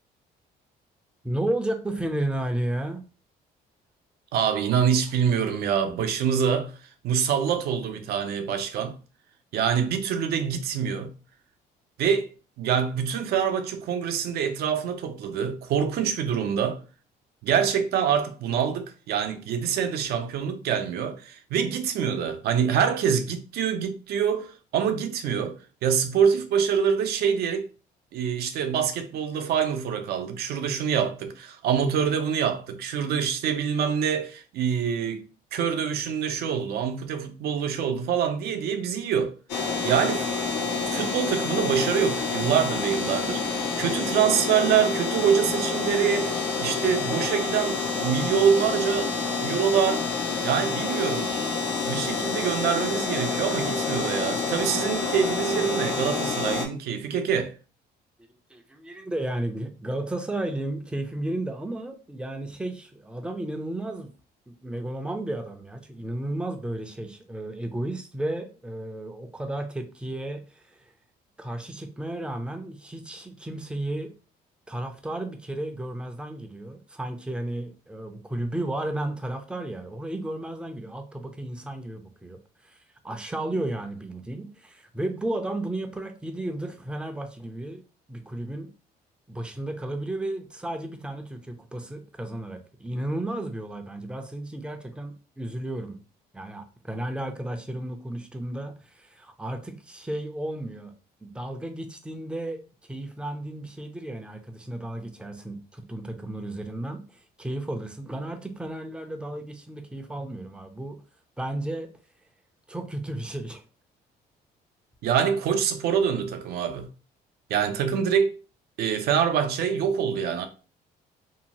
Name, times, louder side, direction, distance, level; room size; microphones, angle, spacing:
voice 1, 1.2-3.0 58.5-64.1 64.6-70.6 71.4-74.1 74.7-82.8 83.0-87.8 88.1-88.7 89.3-96.0 96.3-100.9 101.2-102.6 102.9-111.0 111.4-111.9 112.7-113.6, right 1 dB, 5° right, 0.4 m, -33 dB
voice 2, 4.3-6.7 7.0-8.9 9.5-11.1 12.0-12.3 12.6-16.8 17.4-25.6 25.8-27.7 28.1-35.2 35.5-39.4 39.8-40.2 40.9-49.1 49.4-50.1 50.4-51.3 51.8-57.5 115.0-116.9 117.5-118.3 118.8-120.5, right 7 dB, 70° right, 0.5 m, -25 dB
sound 1, 39.5-56.7, left 4 dB, 85° left, 0.6 m, -28 dB
2.7 x 2.1 x 2.9 m
cardioid pair, 110°, 17 cm